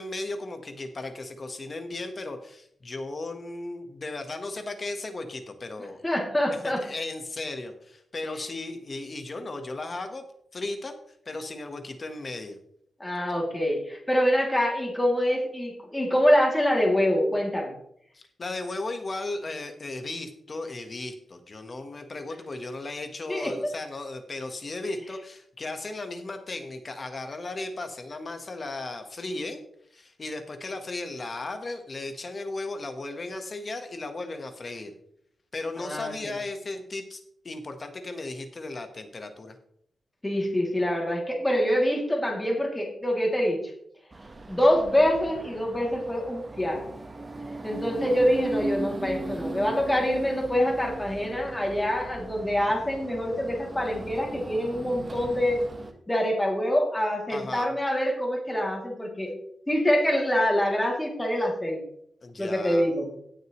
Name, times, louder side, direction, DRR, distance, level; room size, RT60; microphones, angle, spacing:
voice 1, 0.0-6.0 6.5-10.2 10.5-10.9 11.2-12.6 18.1-29.6 29.9-34.9 35.5-37.2 37.4-39.6 57.3-57.7 62.2-62.9, left 2 dB, 35° left, 7 dB, 1.3 m, -36 dB
voice 2, 6.0-6.8 13.0-17.7 23.3-23.5 35.8-36.3 40.2-43.6 44.5-46.8 47.6-55.6 56.1-59.3 59.7-61.8 62.4-63.1, equal, 10° left, -1 dB, 2.6 m, -25 dB
sound 1, 44.1-55.9, right 2 dB, 25° right, 1.2 m, -38 dB
17.0 x 6.5 x 3.1 m, 0.70 s
wide cardioid pair, 130°, 0 cm